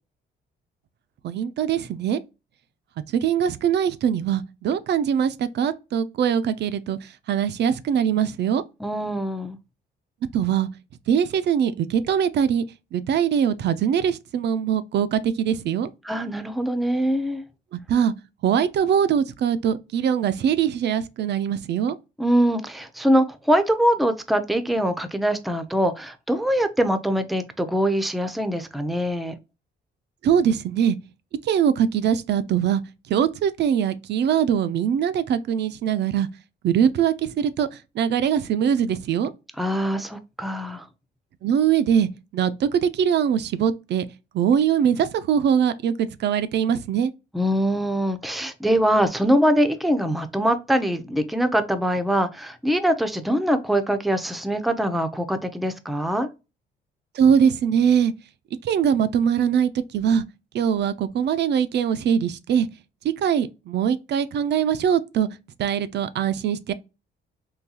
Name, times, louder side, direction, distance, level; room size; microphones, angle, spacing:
voice 1, 1.2-2.2 3.1-8.6 10.3-10.7 11.1-12.6 12.9-15.9 17.7-18.1 18.4-22.0 30.2-31.0 31.4-32.8 33.1-36.3 36.6-39.3 41.4-44.0 44.3-47.1 57.1-58.1 58.6-60.2 60.5-62.7 63.2-65.3 65.6-66.7, right 8 dB, 60° right, 0.4 m, -22 dB
voice 2, 8.8-9.6 16.0-17.4 22.2-29.4 39.6-40.9 47.3-56.3, equal, ahead, 0.5 m, -23 dB
3.8 x 2.3 x 2.7 m
cardioid pair, 90°, 20 cm